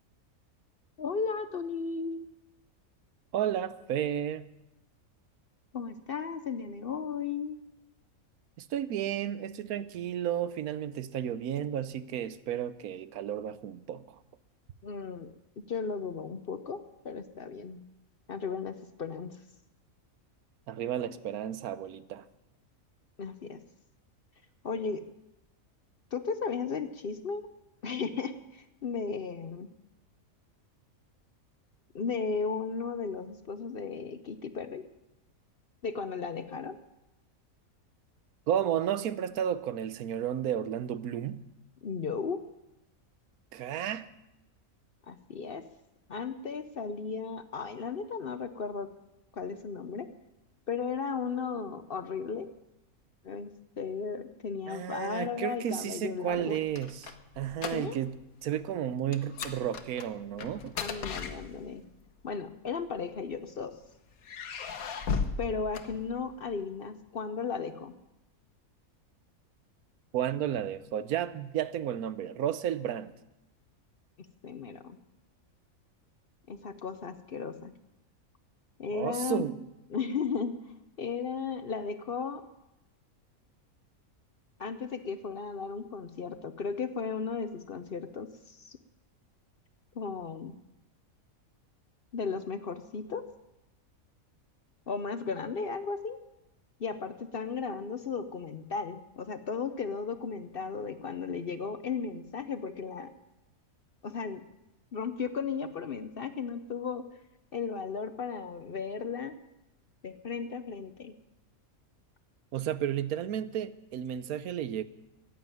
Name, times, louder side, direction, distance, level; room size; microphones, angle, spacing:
voice 1, 1.0-2.3 5.7-7.6 14.8-17.8 18.3-19.4 23.2-23.6 24.6-25.0 26.1-27.5 27.8-29.7 31.9-34.8 35.8-36.8 41.8-42.4 45.1-45.6 46.1-48.9 49.3-50.1 50.7-52.5 53.2-53.5 53.8-56.6 57.7-58.0 60.8-61.8 62.2-63.7 65.4-67.9 74.4-75.0 76.5-77.7 78.8-79.5 79.9-82.4 84.6-88.8 90.0-90.5 92.1-93.2 94.9-96.2 96.8-103.1 104.0-104.4 104.9-107.1 107.5-109.4 110.0-111.1, left 5 dB, 50° left, 0.8 m, -35 dB
voice 2, 3.3-4.4 8.6-14.2 20.7-22.2 38.5-41.5 43.5-44.1 54.7-60.8 70.1-73.1 78.9-79.6 112.5-114.8, right 10 dB, 85° right, 1.2 m, -32 dB
sound 1, 56.3-58.2 58.5-58.7 59.1-61.9 62.8-63.6 64.2-66.5, left 5 dB, 80° left, 1.5 m, -37 dB
14.5 x 8.8 x 9.0 m
omnidirectional pair, 1.5 m